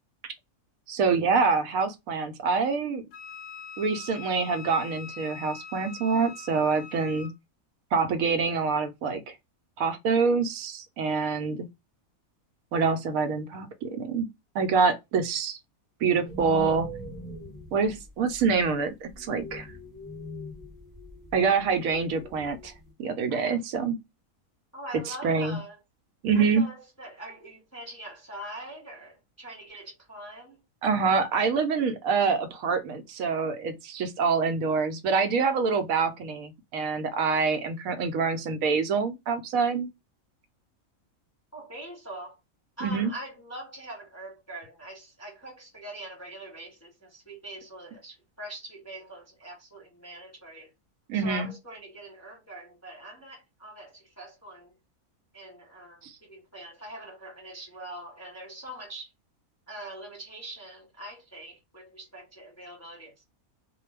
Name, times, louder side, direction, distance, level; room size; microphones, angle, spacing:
voice 1, 0.9-3.0 3.8-7.3 7.9-9.3 9.8-11.7 12.7-14.3 14.5-15.6 16.0-16.9 17.7-19.7 21.3-22.7 23.0-24.0 25.1-25.6 26.2-26.7 30.8-39.9 42.8-43.1 51.1-51.5 56.0-56.1, right 5 dB, 75° right, 1.0 m, -26 dB
Wind instrument woodwind instrument, 3.1-7.4, left 6 dB, 65° left, 0.8 m, -43 dB
sound 1, 16.2-22.9, right 1 dB, ahead, 1.2 m, -42 dB
voice 2, 24.7-25.8 26.3-30.6 41.5-42.4 42.8-50.7 51.1-54.8 55.3-59.1 59.7-63.2, right 1 dB, 20° left, 0.5 m, -43 dB
2.3 x 2.2 x 3.1 m
omnidirectional pair, 1.5 m